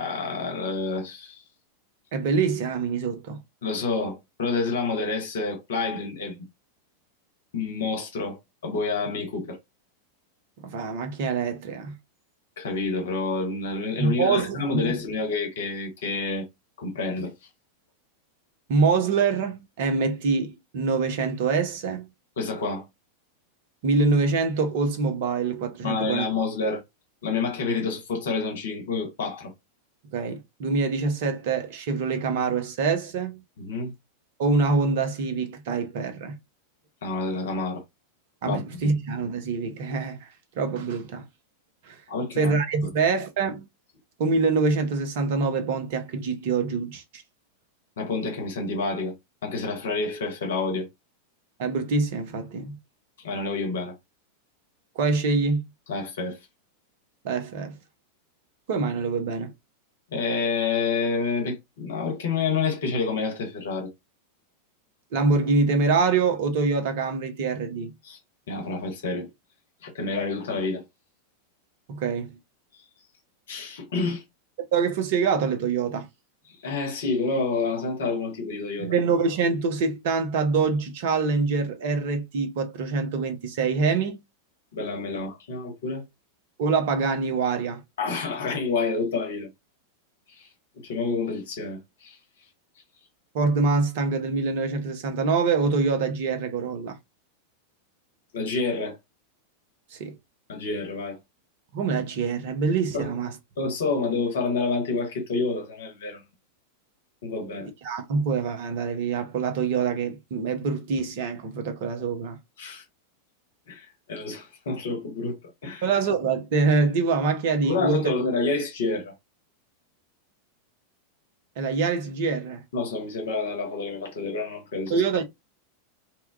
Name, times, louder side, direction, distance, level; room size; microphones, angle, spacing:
voice 1, 0.0-1.4 3.6-6.4 7.5-9.6 12.6-16.5 16.8-17.3 22.4-22.9 25.8-26.8 27.2-29.5 33.6-33.9 37.0-37.8 38.5-38.9 42.1-42.5 42.8-42.9 48.0-49.1 49.4-50.9 53.2-53.9 55.9-56.4 60.1-63.9 68.0-68.2 68.5-69.3 69.8-70.8 73.5-74.2 76.5-78.9 84.7-86.0 88.0-89.5 90.3-90.5 90.7-92.2 98.3-99.0 100.5-101.2 102.9-103.1 103.6-106.2 107.2-107.7 112.6-112.8 113.7-115.9 117.6-119.1 122.7-125.0, left 4 dB, 60° left, 0.9 m, -28 dB
voice 2, 2.1-3.4 10.6-11.9 14.0-15.0 18.7-22.1 23.8-26.3 30.1-33.4 34.4-36.4 38.4-40.3 40.6-41.2 41.9-42.0 42.4-43.6 44.2-47.2 51.6-52.8 55.0-55.6 57.2-57.7 58.7-59.5 65.1-67.9 71.9-72.3 74.6-76.1 78.8-84.2 86.6-87.8 93.3-97.0 99.9-100.2 101.7-103.3 107.8-112.4 115.8-118.0 121.6-122.6 124.9-125.2, right 4 dB, 50° right, 0.6 m, -25 dB
2.9 x 2.2 x 2.3 m
figure-of-eight pair, 90°, 0 cm